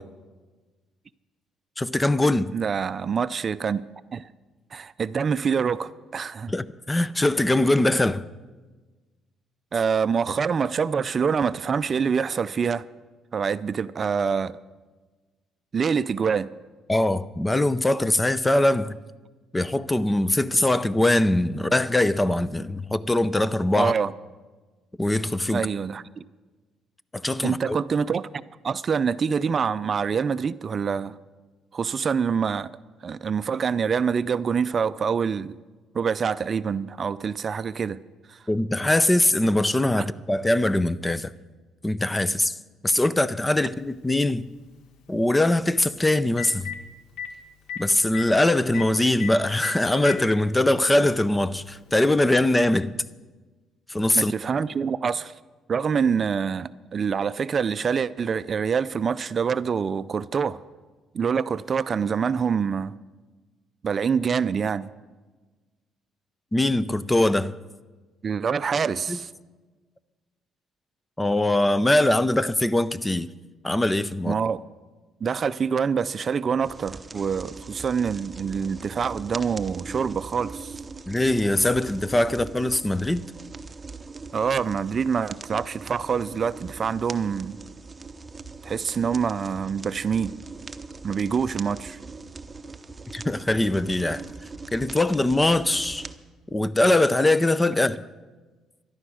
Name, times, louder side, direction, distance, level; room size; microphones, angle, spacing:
voice 1, 1.8-2.5 6.5-8.2 16.9-19.0 19.5-23.9 25.0-25.6 27.2-27.8 38.5-41.3 41.8-42.5 42.8-44.5 45.1-46.7 47.8-52.9 53.9-54.3 66.5-67.5 69.1-69.2 71.2-73.3 73.6-74.4 81.1-83.2 93.1-94.2 94.7-96.1 96.5-98.0, left 1 dB, 15° left, 0.5 m, -22 dB
voice 2, 2.5-3.8 4.1-4.3 4.7-6.5 9.7-12.8 13.3-14.6 15.7-16.5 23.8-24.1 25.5-26.2 27.4-28.3 28.6-31.2 31.7-32.7 33.0-35.5 35.9-38.0 38.3-38.4 40.0-40.1 54.2-55.3 55.7-60.6 61.1-62.9 63.8-64.9 68.2-69.3 74.2-74.6 75.2-80.8 84.3-87.6 88.6-90.3 91.0-92.0, right 6 dB, 40° right, 0.4 m, -25 dB
Telephone, 43.6-43.7 45.8-45.9 46.2-46.8 47.2-47.3 47.7-47.8 48.1-48.2 48.7-48.8 49.2-49.3 49.6-50.2 51.2-51.3 52.7-52.8, left 8 dB, 80° left, 1.4 m, -33 dB
sound 1, 76.6-96.2, right 4 dB, 20° right, 0.9 m, -41 dB
13.5 x 11.5 x 6.3 m
cardioid pair, 90°, 0 cm